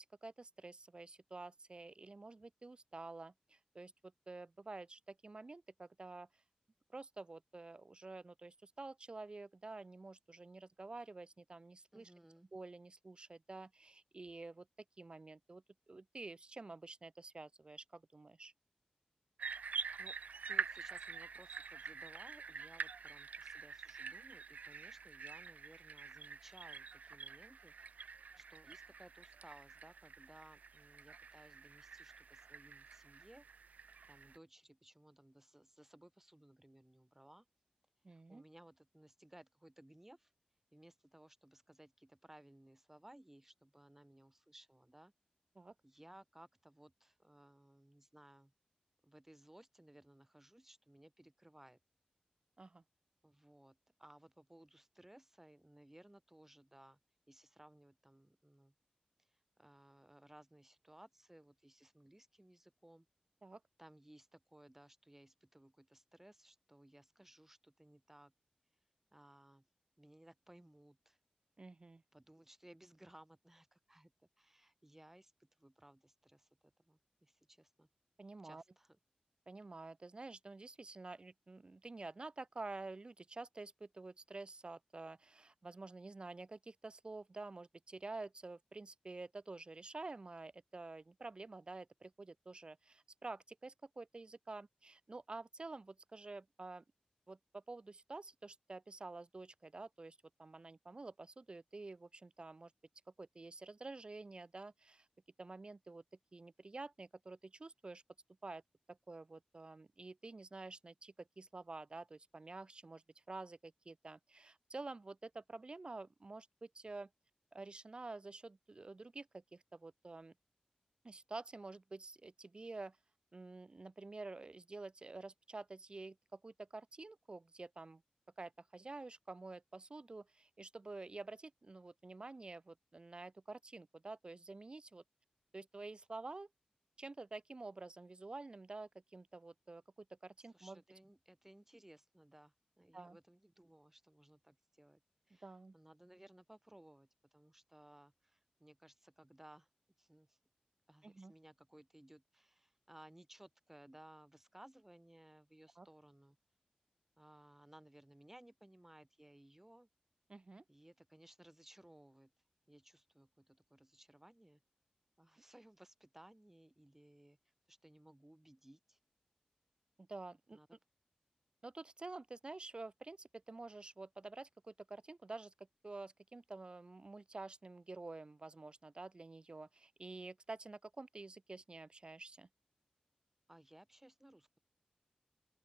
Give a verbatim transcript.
есть какая-то стрессовая ситуация или, может быть, ты устала. То есть вот э, бывают же такие моменты, когда просто вот э, уже, ну, то есть устал человек, да, не может уже не разговаривать, не там, не слышать, тем Мгм. более не слушать, да, и вот такие моменты. Вот тут, э, ты с чем обычно это связываешь, как думаешь? Ну, ты вот сейчас мне вопрос этот задала, и я вот прям про себя сижу, думаю, и, конечно, я, наверное, замечаю такие моменты, что есть какая-то усталость, да, когда м, я пытаюсь донести что-то своим в семье, там, дочери, почему там да за за собой посуду, например, не убрала. У М, меня вот это настигает какой-то гнев, и вместо того, чтобы сказать какие-то правильные слова ей, чтобы она меня услышала, да, Так. я как-то вот, э, не знаю, в этой злости, наверное, нахожусь, что меня перекрывает. Ага. Вот. А вот по поводу стресса, наверное, тоже, да. Если сравнивать там, ну, а, разные ситуации, вот если с английским языком, Так. там есть такое, да, что я испытываю какой-то стресс, что я скажу что-то не так, а, меня не так поймут, Мгм. подумают, что я безграмотная какая-то. Я испытываю, правда, стресс от этого, если честно, Понимаю. часто. Понимаю. Ты знаешь, ну, действительно, и, м, ты не одна такая. Люди часто испытывают стресс от, а, возможно, незнания каких-то слов, да, может быть, теряются. В принципе, это тоже решаемо, это не проблема, да, это приходит тоже с практикой с какой-то языка. Ну, а в целом, вот скажи, а, вот по поводу ситуации, то, что ты описала с дочкой, да, то есть вот там она не помыла посуду, и ты, в общем-то, может быть, какое-то есть раздражение, да, какие-то моменты вот такие неприятные, которые ты чувствуешь, подступает вот такое вот, ам, и ты не знаешь найти какие слова, да, то есть помягче, может быть, фразы какие-то. В целом вот эта проблема может быть э, решена за счет д- других каких-то вот ам, ситуаций, может быть, э, тебе, м, например, э, сделать, э, распечатать ей какую-то картинку, где там какая-то хозяюшка моет посуду, и чтобы и обратить, ну, вот, внимание вот на эту картинку, да, то есть заменить вот, то есть твои слова чем-то таким образом визуальным, да, каким-то вот, э, какую-то картинку, Слушай, может это быть, ин это интересно, да. Я об да, этом не думала, что можно так сделать. да, Надо, наверное, попробовать, потому что, мне кажется, когда а, с мгм, меня какое-то идет а, нечеткое, да, высказывание в ее так, сторону, а, она, наверное, меня не понимает, я ее, мгм, и это, конечно, разочаровывает. Я чувствую какое-то такое разочарование а, в своем воспитании или то, что я не могу убедить. да. Надо п Но тут в целом, ты знаешь, э, в принципе, ты можешь вот подобрать какую-то картинку даже с, как- э, с каким-то м, мультяшным героем, возможно, да, для нее. И, кстати, на каком ты языке с ней общаешься? А я общаюсь на русском.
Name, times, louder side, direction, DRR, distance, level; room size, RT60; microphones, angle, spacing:
voice 1, 0.0-6.3 6.9-12.1 12.5-14.7 15.0-18.5 38.0-38.4 45.5-45.7 52.6-52.8 63.4-63.6 71.6-72.0 78.2-78.6 79.5-96.8 97.3-102.7 103.2-105.1 105.4-106.0 106.3-108.0 108.4-108.6 108.9-117.1 117.5-120.3 121.0-123.0 123.3-128.0 128.4-135.0 135.5-136.5 137.0-140.8 142.9-143.2 145.4-145.7 151.0-151.3 155.8-155.9 160.3-160.6 170.0-170.6 171.6-182.5, right 3 dB, 40° right, 4.4 m, -50 dB
voice 2, 11.9-12.5 20.0-20.2 20.5-33.5 34.1-37.5 38.1-40.3 40.7-45.1 45.8-48.5 49.0-51.8 53.2-57.0 57.3-58.7 59.2-63.1 63.8-68.3 69.1-69.7 70.0-71.2 72.1-77.9 78.4-79.0 140.5-145.0 145.3-149.7 150.0-150.4 150.9-156.4 157.2-159.9 160.7-162.3 162.7-164.6 165.2-167.4 167.7-169.0 170.5-170.7 183.5-184.6, right 1 dB, 10° right, 7.6 m, -61 dB
sound 1, 19.4-34.4, right 5 dB, 85° right, 0.5 m, -46 dB
open air
wide cardioid pair, 105°, 3 cm